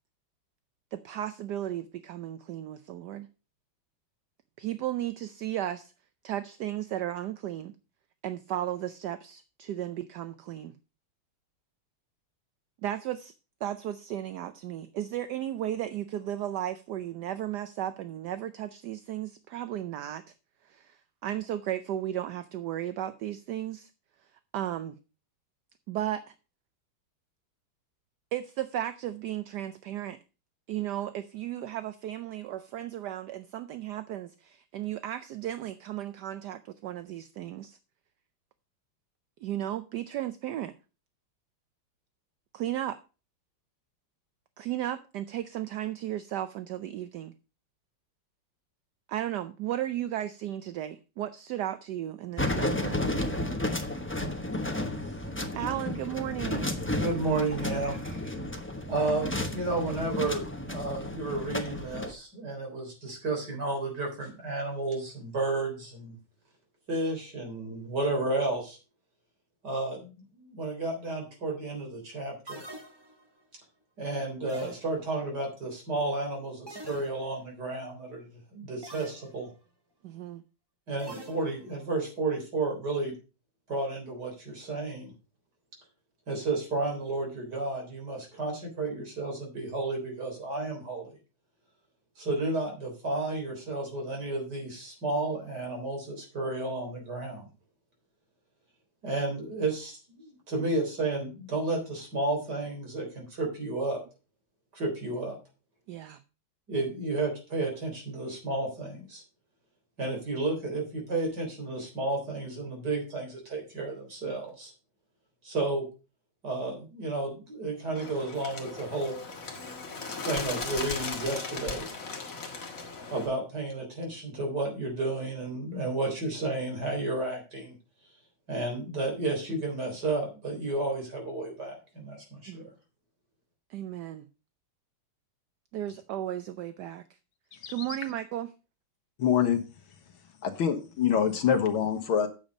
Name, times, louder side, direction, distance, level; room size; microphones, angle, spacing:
voice 1, 0.9-3.3 4.6-5.9 6.2-7.7 8.2-10.7 12.8-13.3 13.6-20.2 20.7-23.9 24.5-25.0 25.9-26.2 28.3-30.2 30.7-37.8 39.4-40.7 42.5-43.0 44.6-47.3 49.1-53.0 55.5-56.8 57.8-58.0 80.0-80.4 105.9-106.2 132.5-132.6 133.7-134.3 135.7-137.0 137.7-138.5, right 12 dB, 70° right, 1.0 m, -34 dB
sound 1, 52.4-62.1, left 1 dB, 15° left, 0.4 m, -32 dB
voice 2, 56.9-58.2 58.9-66.2 66.9-68.8 69.6-72.6 74.0-79.5 80.9-83.1 83.7-85.1 86.3-91.1 92.2-97.5 99.0-104.0 104.7-105.3 106.7-109.2 110.0-114.7 115.4-115.8 116.4-119.1 119.5-121.9 123.1-127.7 128.5-132.7, right 2 dB, 50° right, 4.4 m, -32 dB
sound 2, 72.5-73.4 74.5-75.2 76.7-77.5 78.8-79.4 81.0-81.9, right 1 dB, 15° right, 1.4 m, -45 dB
Bird, 117.9-123.3, left 4 dB, 40° left, 2.0 m, -37 dB
voice 3, 139.2-139.6 140.4-142.3, left 8 dB, 75° left, 2.0 m, -25 dB
8.9 x 7.0 x 5.2 m
omnidirectional pair, 2.3 m